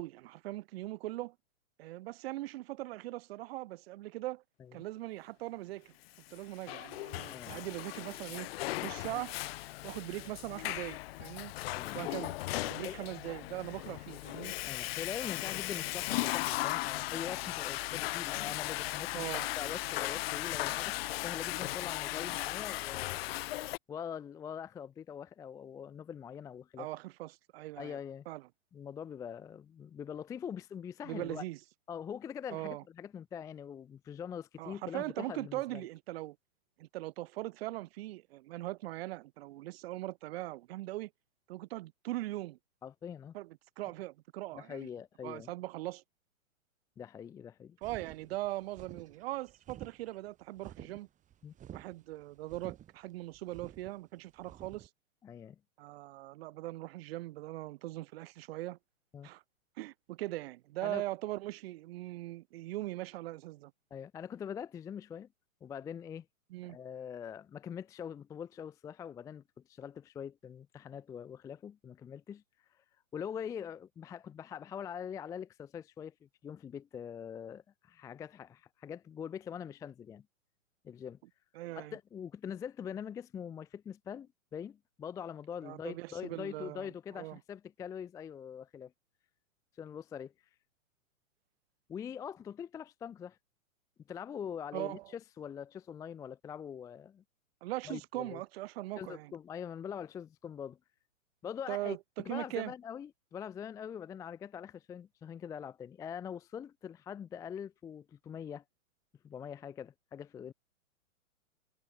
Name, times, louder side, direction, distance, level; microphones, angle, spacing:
voice 1, 0.0-1.3 1.8-4.4 4.7-5.9 6.3-8.5 8.8-9.4 9.8-11.5 11.9-12.4 12.6-14.5 19.1-19.5 26.8-28.0 28.3-28.4 31.0-31.6 32.5-32.8 34.6-36.4 36.8-41.1 41.5-42.6 43.3-44.9 45.2-46.0 47.8-51.1 51.7-54.9 55.8-58.8 59.2-59.4 59.8-63.7 66.5-66.8 81.5-82.0 85.6-87.4 94.7-95.1 97.6-99.3 101.7-102.7, right 17 dB, 45° right, 1.2 m, -40 dB
Water / Toilet flush, 6.3-23.8, left 18 dB, 45° left, 1.7 m, -37 dB
voice 2, 14.6-19.2 19.6-23.2 23.9-26.9 27.8-28.3 28.7-31.4 31.9-35.9 42.8-43.3 44.5-45.5 47.0-47.8 51.4-51.5 55.2-55.6 59.1-59.3 60.8-61.0 63.9-65.3 65.6-66.2 66.7-72.4 73.1-76.1 76.4-80.2 80.8-81.2 81.8-88.9 89.8-90.3 91.9-93.4 94.1-97.2 97.9-98.4 99.0-100.8 101.4-108.6 109.2-110.5, left 8 dB, 10° left, 0.5 m, -43 dB
sound 1, 47.8-54.9, right 11 dB, 20° right, 2.0 m, -51 dB
hypercardioid pair, 135°, 41 cm